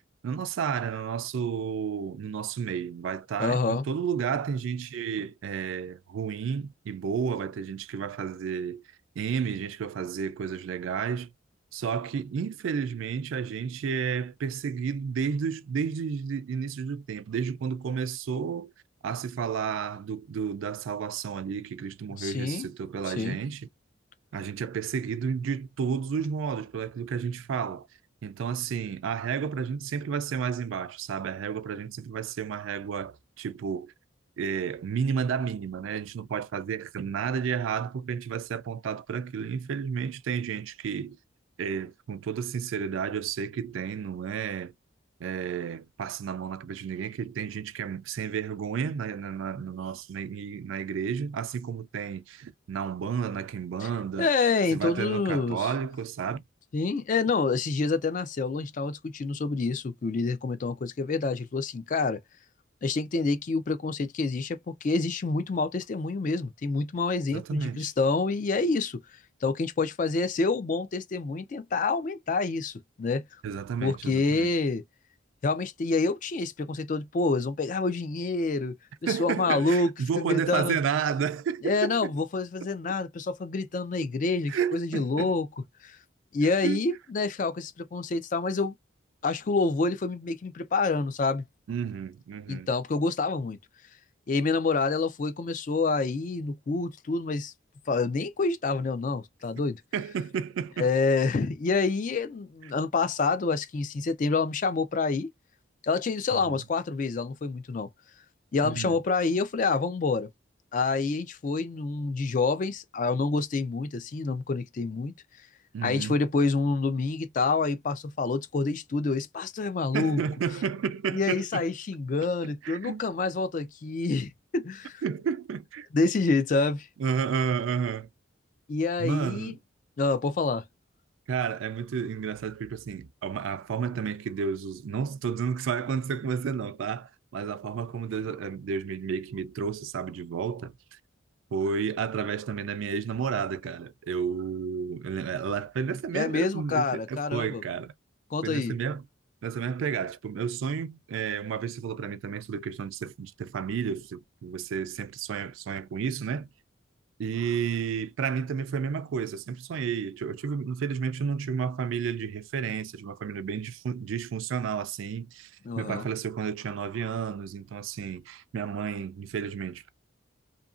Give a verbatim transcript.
na nossa área, no nosso, no nosso meio. Vai estar em Aham. todo lugar tem gente é, ruim e boa, vai ter gente que vai fazer M, gente que vai fazer coisas legais. Só que, infelizmente, a gente é perseguido desde os, desde os inícios do tempo, desde quando começou a se falar do, do- da salvação ali, que Cristo morreu e Sim, ressuscitou pela sim. gente. A gente é perseguido de todos os modos, pelo aquilo que a gente fala. Então, assim, a régua para a gente sempre vai ser mais embaixo, sabe? A régua para a gente sempre vai ser uma régua, tipo, é, mínima da mínima, né? A gente não pode fazer nada de errado porque a gente vai ser apontado por aquilo. Infelizmente, tem gente que, é, com toda sinceridade, eu sei que tem, não é, é passa na mão na cabeça de ninguém, que tem gente que é sem vergonha na, na, na, no nosso, na, na igreja, assim como tem na Umbanda, na Quimbanda, É, você em vai ter no todos. católico, sabe? Sim, é, não, esses dias até na célula a gente tava discutindo sobre isso, que o líder comentou uma coisa que é verdade. Ele falou assim, cara, a gente tem que entender que o preconceito que existe é porque existe muito mau testemunho mesmo, tem muito mau exemplo de Exatamente. cristão e é isso. Então o que a gente pode fazer é ser o bom testemunho e tentar aumentar isso, né? Exatamente, exatamente. Porque realmente, e aí eu tinha esse preconceito todo de, pô, eles vão pegar meu dinheiro, pessoal maluco, Não fica vou poder fazer gritando. nada. É, não, não vou fazer fazer nada, o pessoal fica gritando na igreja, que coisa de louco. E aí, né, ficava com esses preconceitos e tal, mas eu acho que o louvor ele foi me- meio que me preparando, sabe? Uhum, uhum. Então, porque eu gostava muito. E aí minha namorada, ela foi e começou a ir no culto e tudo, mas fa- eu nem cogitava, né? Eu, não, tá doido? É, e aí, ano passado, acho que em setembro, ela me chamou pra ir. Ela tinha ido, sei lá, umas Uhum, quatro vezes, ela não foi muito, não. E ela me chamou uhum, pra ir, eu falei, ah, vamos embora. Aí a gente foi num de jovens, aí eu não gostei muito, assim, não me conectei muito. Aí a gente foi uhum. depois um domingo e tal, aí o pastor falou, discordei de tudo, eu, esse pastor é maluco. E aí saí xingando e tudo, nunca mais volto aqui. Desse jeito, sabe? Aham, aham. E Mano, aí. Ah, pode falar. cara, é muito engraçado porque, tipo assim, a uma- a forma também que Deus usa, não estou dizendo que isso vai acontecer com você não, tá? Mas a forma como Deus, eh, Deus me- meio que me trouxe, sabe, de volta, foi através também da minha ex-namorada, cara. Eu, ela foi nessa É mesma, mesmo, cara? foi, Caramba. cara. Foi Conta nessa aí. mesma, nessa mesma pegada. Tipo, meu sonho, é, uma vez você falou para mim também sobre a questão de, ser, de ter família, você você sempre sonha, sonha com isso, né? E para mim também foi a mesma coisa. Eu sempre sonhei. Eu tive, infelizmente, eu não tive uma família de referência, tive uma família bem disfu- disfuncional, assim. Meu pai Aham. faleceu quando eu tinha nove anos, então, assim, minha mãe, infelizmente,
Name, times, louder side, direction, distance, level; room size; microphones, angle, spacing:
voice 1, 0.2-8.8 9.2-11.3 11.7-18.7 19.0-23.7 24.3-27.9 28.2-33.9 34.4-41.2 41.6-44.7 45.2-54.3 54.7-56.4 67.3-67.9 73.4-74.5 79.1-82.1 84.0-84.1 84.5-85.3 86.6-86.8 91.7-92.7 99.9-100.9 106.3-106.6 108.6-109.0 115.7-116.2 119.9-121.6 122.4-123.0 125.0-125.9 127.0-128.1 129.0-129.6 131.3-140.7 141.5-147.9 148.4-149.0 149.4-156.5 157.2-169.9, right 6 dB, 75° right, 0.3 m, -31 dB
voice 2, 3.4-3.8 22.2-22.7 23.0-23.4 53.8-53.9 54.2-55.7 56.7-62.2 62.8-69.0 69.4-73.2 73.8-74.8 75.4-78.7 79.0-80.8 81.6-85.5 85.8-86.0 86.3-88.7 89.2-91.4 92.5-93.6 94.3-97.5 97.9-99.8 100.8-105.3 105.8-107.9 108.5-110.3 110.7-115.1 115.8-120.2 121.1-125.0 125.9-126.9 128.7-129.6 130.0-130.6 146.1-147.6 148.3-148.7 165.7-166.0, left 3 dB, 40° left, 0.3 m, -27 dB
2.7 x 2.5 x 2.4 m
head